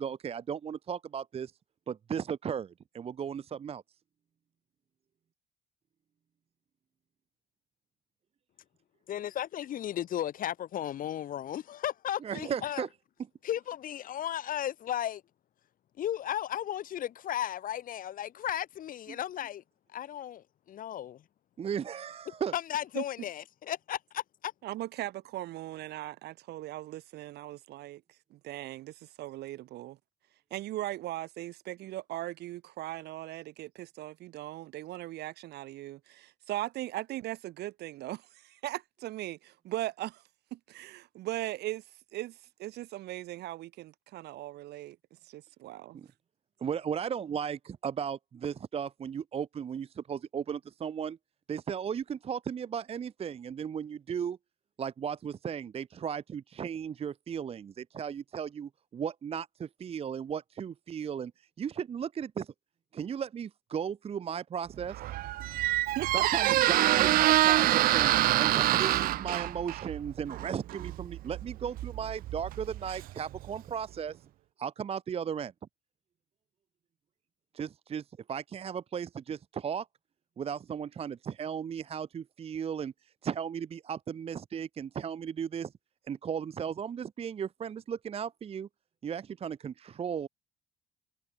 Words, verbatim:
go, okay, I don't want to talk about this, but this occurred, and we'll go into something else. Dennis, I think you need to do a Capricorn moon room because people be on us like, you. I, I want you to cry right now, like cry to me, and I'm like, I don't know. I'm not doing that. I'm a Capricorn moon, and I, I totally, I was listening, and I was like, dang, this is so relatable. And you're right, Watts. They expect you to argue, cry, and all that. They get pissed off if you don't. They want a reaction out of you. So I think, I think that's a good thing, though, to me. But, um, but it's, it's, it's just amazing how we can kind of all relate. It's just wow. What what I don't like about this stuff, when you open, when you supposedly open up to someone, they say, "Oh, you can talk to me about anything," and then when you do, like Watts was saying, they try to change your feelings. They tell you tell you what not to feel and what to feel, and you shouldn't look at it this. Can you let me go through my process? Stop trying to guide my process and, and soothe my emotions and rescue me from the. Let me go through my darker than night Capricorn process. I'll come out the other end. Just, just if I can't have a place to just talk without someone trying to tell me how to feel and tell me to be optimistic and tell me to do this and call themselves, oh, I'm just being your friend, just looking out for you. You're actually trying to control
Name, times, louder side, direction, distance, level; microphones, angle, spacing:
voice 1, 0.0-1.5 1.9-3.8 12.2-12.9 19.1-19.2 21.6-22.5 45.9-46.1 46.6-51.2 51.5-54.4 54.8-61.3 61.6-62.5 62.9-65.0 66.1-74.2 74.6-75.5 77.5-79.9 80.4-82.9 83.2-85.7 86.1-88.7 89.0-90.3, right 7 dB, 35° right, 0.8 m, -36 dB
voice 2, 9.1-12.9 13.4-15.2 16.0-19.6 19.9-21.2 22.3-24.5, left 11 dB, 55° left, 1.3 m, -35 dB
voice 3, 24.6-28.0 28.3-30.0 30.5-40.2 40.5-41.8 42.1-45.0 45.2-46.0 65.9-66.6 66.9-67.0, right 16 dB, 75° right, 4.6 m, -38 dB
Squeak, 64.8-73.6, right 15 dB, 60° right, 0.4 m, -27 dB
cardioid pair, 110°, 17 cm